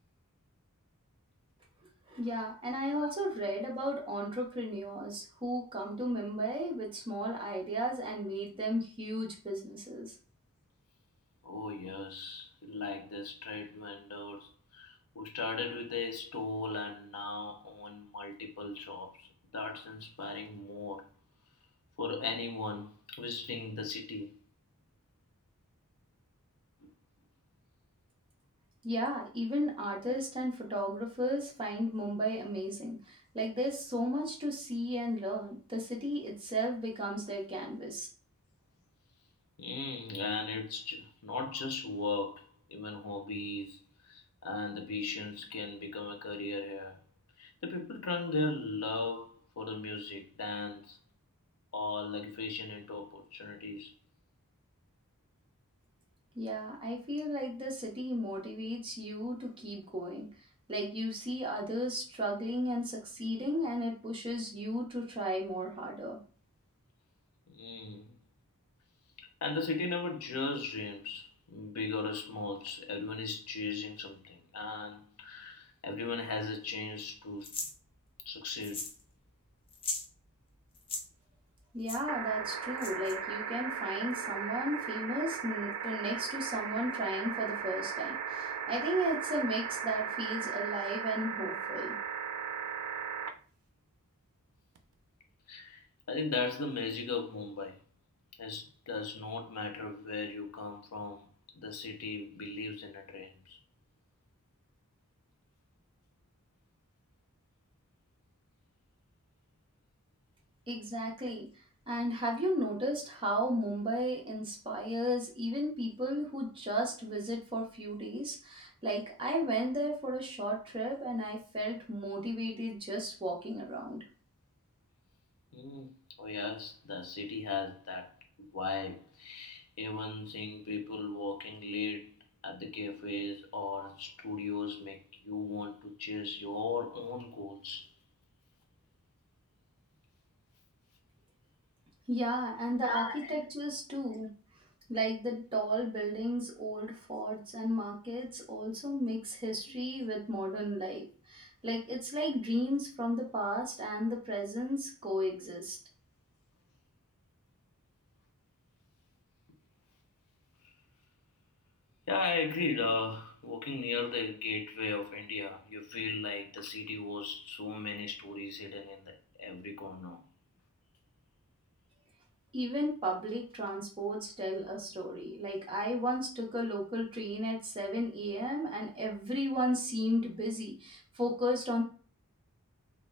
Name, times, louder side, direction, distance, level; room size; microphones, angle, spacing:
voice 1, 2.1-10.1 28.8-38.1 56.3-60.3 60.7-66.2 81.7-91.9 110.7-111.5 111.9-124.0 142.1-144.3 144.9-155.8 172.5-181.8, equal, 25° right, 0.7 m, -34 dB
voice 2, 2.9-3.5 11.4-21.1 22.0-24.3 39.6-42.4 42.7-43.8 44.1-47.0 47.4-51.0 51.7-53.9 67.5-68.1 69.4-77.5 78.3-78.9 95.5-97.8 98.4-101.3 101.5-103.6 125.5-125.9 126.2-128.1 128.4-132.2 132.4-137.9 142.8-143.4 162.1-169.1 169.4-170.2, left 4 dB, 85° left, 0.6 m, -37 dB
sound 1, 77.4-77.7 78.6-79.0 79.3-79.4 79.7-80.1 80.7-81.0 81.9-82.0 82.8-83.1, left 3 dB, 25° left, 0.4 m, -38 dB
sound 2, 82.1-93.3 94.8-94.9, right 7 dB, 80° right, 0.4 m, -37 dB
2.2 x 2.1 x 3.2 m
head